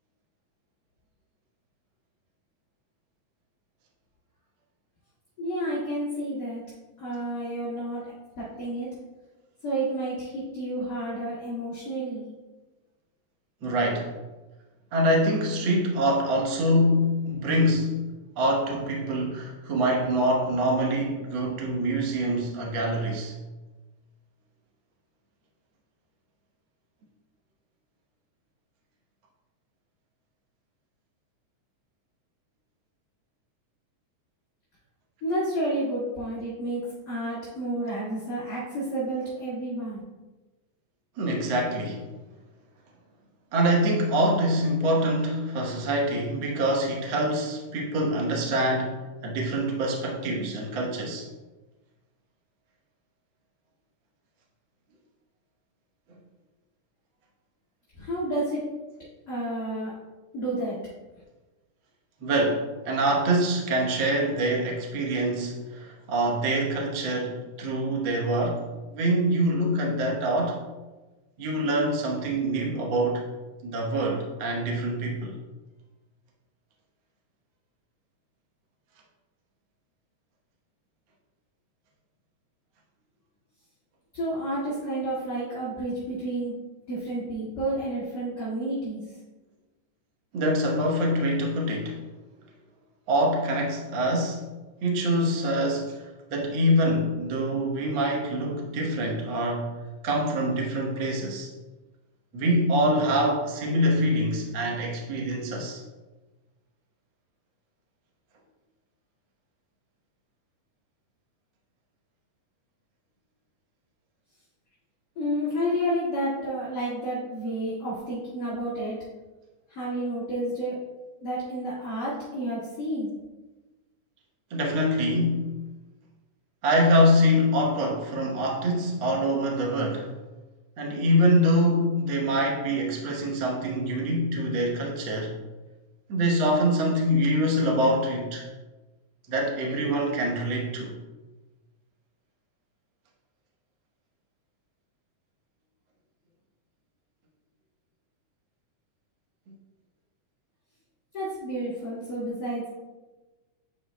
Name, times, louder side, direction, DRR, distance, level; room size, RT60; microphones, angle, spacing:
voice 1, 5.4-6.6 7.0-8.1 8.6-8.9 9.6-12.3 35.2-36.8 37.1-40.0 58.0-58.6 59.3-59.9 60.3-60.8 84.1-86.5 86.9-89.0 115.2-118.9 119.7-120.7 121.2-123.1 151.1-152.7, right 1 dB, 40° left, -10 dB, 1.9 m, -30 dB
voice 2, 13.6-14.1 14.9-18.0 18.4-23.3 41.2-42.0 43.5-48.9 49.2-51.3 62.2-68.6 68.9-70.6 71.4-73.2 73.6-75.4 90.3-92.0 93.1-94.4 94.8-99.7 100.0-101.5 102.3-105.8 124.5-125.5 126.6-130.1 130.8-135.3 136.1-138.5 139.3-140.9 149.5-149.6, equal, 60° right, -1 dB, 1.2 m, -25 dB
9.5 x 5.0 x 2.2 m, 1.2 s
omnidirectional pair, 3.6 m